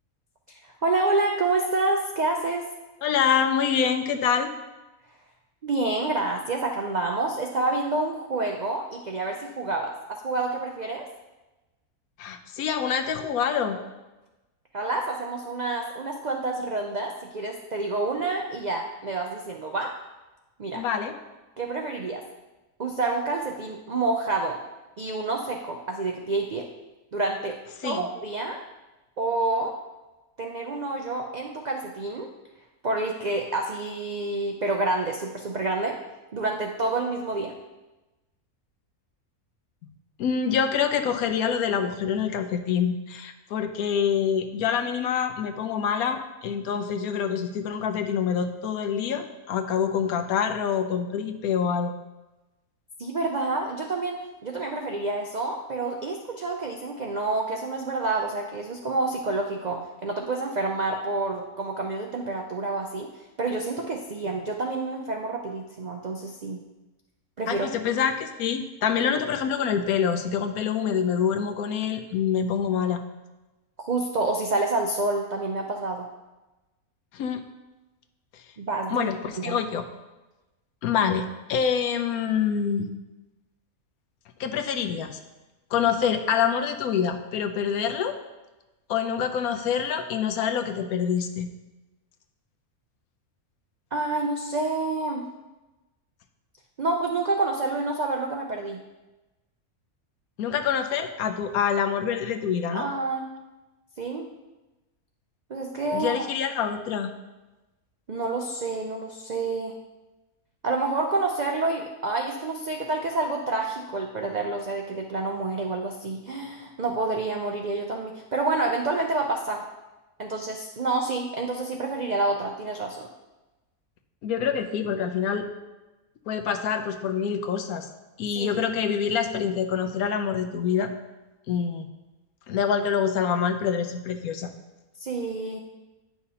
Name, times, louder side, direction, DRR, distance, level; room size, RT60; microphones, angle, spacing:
voice 1, 0.6-2.6 5.6-11.0 14.7-19.9 20.6-20.8 21.6-22.2 22.8-24.6 25.0-26.7 27.1-28.6 29.2-29.7 30.4-32.3 32.8-36.0 36.3-37.5 53.0-66.6 67.4-67.7 73.9-76.1 78.6-79.1 79.3-79.6 93.9-95.2 96.8-98.8 102.7-103.2 104.0-104.3 105.5-106.2 108.1-109.8 110.6-119.6 120.2-123.1 128.3-128.5 135.0-135.6, right 3 dB, 75° right, 1 dB, 0.4 m, -28 dB
voice 2, 3.0-4.5 12.2-13.8 20.7-21.2 27.8-28.1 40.2-51.9 67.5-73.0 77.1-77.4 78.3-78.4 78.9-79.9 80.8-82.9 84.4-85.2 85.7-88.1 88.9-91.5 100.4-102.9 105.9-107.1 124.2-125.5 126.3-127.9 128.2-130.9 131.5-131.9 132.5-134.5, left 7 dB, 85° left, 7 dB, 1.1 m, -26 dB
9.5 x 5.8 x 2.8 m, 1.1 s
omnidirectional pair, 1.5 m